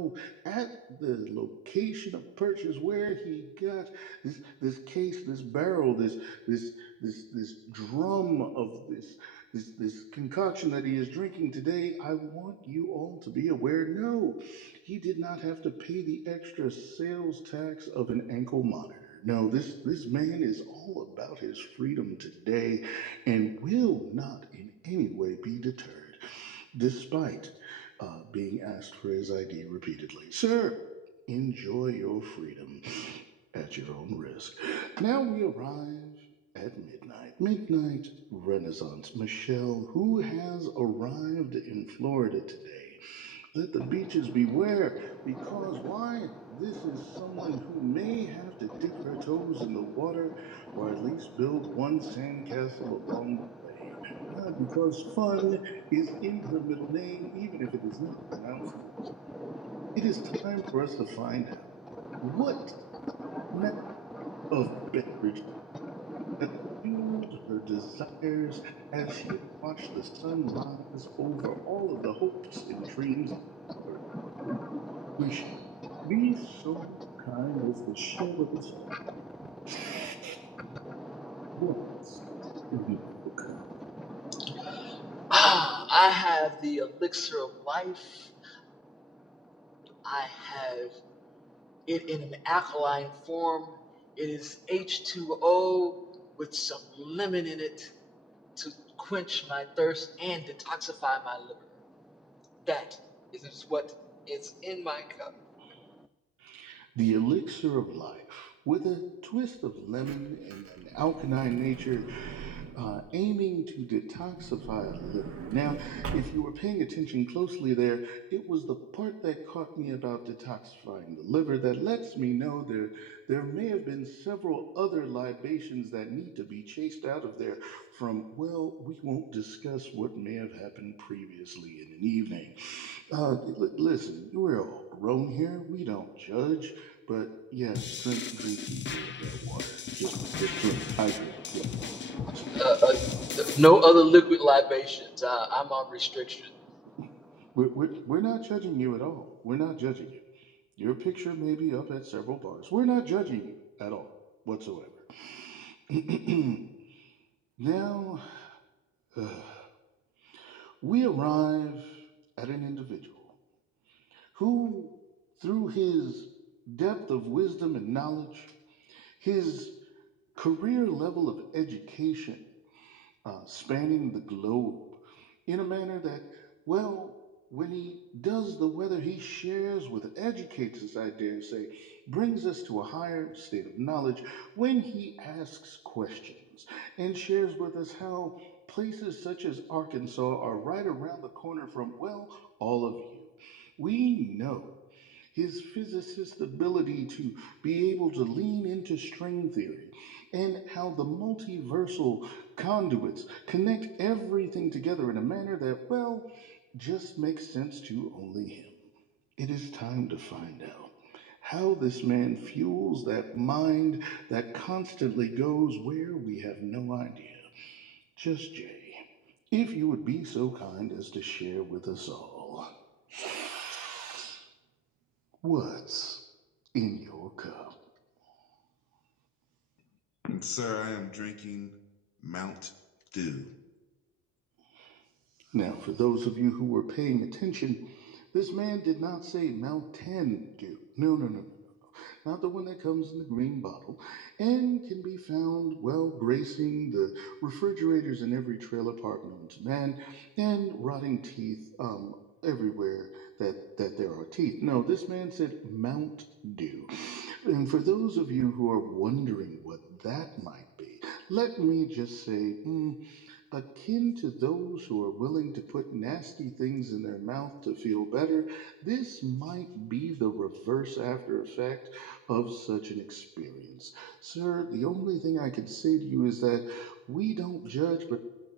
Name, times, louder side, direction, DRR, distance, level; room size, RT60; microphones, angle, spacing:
voice 1, 0.0-30.7 31.3-33.2 33.5-36.3 36.5-38.0 38.3-58.9 59.9-61.6 62.2-62.8 63.5-63.7 64.5-65.4 66.8-73.3 73.9-74.0 75.2-75.7 76.0-78.9 79.7-80.4 81.6-81.8 82.0-82.2 82.7-83.0 83.4-83.7 105.6-105.8 106.4-137.3 137.5-140.1 140.4-141.8 142.3-142.4 147.0-147.1 147.5-154.1 154.5-156.6 156.9-157.1 157.6-158.6 159.1-159.7 160.2-162.1 162.4-163.0 163.9-164.9 165.4-166.2 166.7-169.7 170.4-172.4 172.7-177.1 177.5-186.3 186.7-208.7 209.4-219.1 219.5-222.7 223.1-224.5 225.4-226.2 226.7-227.7 234.7-235.0 235.4-241.4 241.9-252.2 252.4-256.1 256.4-278.2, right 10 dB, 70° right, 6 dB, 1.0 m, -32 dB
voice 2, 45.4-45.9 46.8-46.9 47.4-47.6 48.7-48.8 50.7-51.1 53.1-53.2 53.8-54.8 58.1-58.2 58.6-60.0 61.9-62.4 63.0-63.7 64.2-64.5 65.7-66.5 66.9-67.3 69.8-70.0 70.3-70.6 71.1-71.2 72.8-73.0 73.7-75.2 75.8-76.1 76.8-76.9 77.2-77.6 78.2-78.3 78.9-80.1 80.6-81.6 82.2-82.8 83.9-88.6 90.0-90.9 91.9-93.7 94.2-95.9 96.4-97.9 98.6-98.7 99.0-101.5 102.7-102.9 103.4-103.8 104.3-105.3 141.8-146.5, equal, ahead, 9 dB, 0.5 m, -29 dB
Truck / Door, 109.6-113.2 114.2-116.7 117.4-117.5 117.7-117.9, right 6 dB, 45° right, 1.7 m, -41 dB
sound 1, 137.7-143.7, left 7 dB, 35° left, 0.8 m, -36 dB
voice 3, 230.2-231.7 232.2-232.7 233.1-233.5, left 7 dB, 60° left, 7 dB, 1.4 m, -35 dB
18.0 x 7.3 x 9.7 m, 1.2 s
cardioid pair, 90°, 33 cm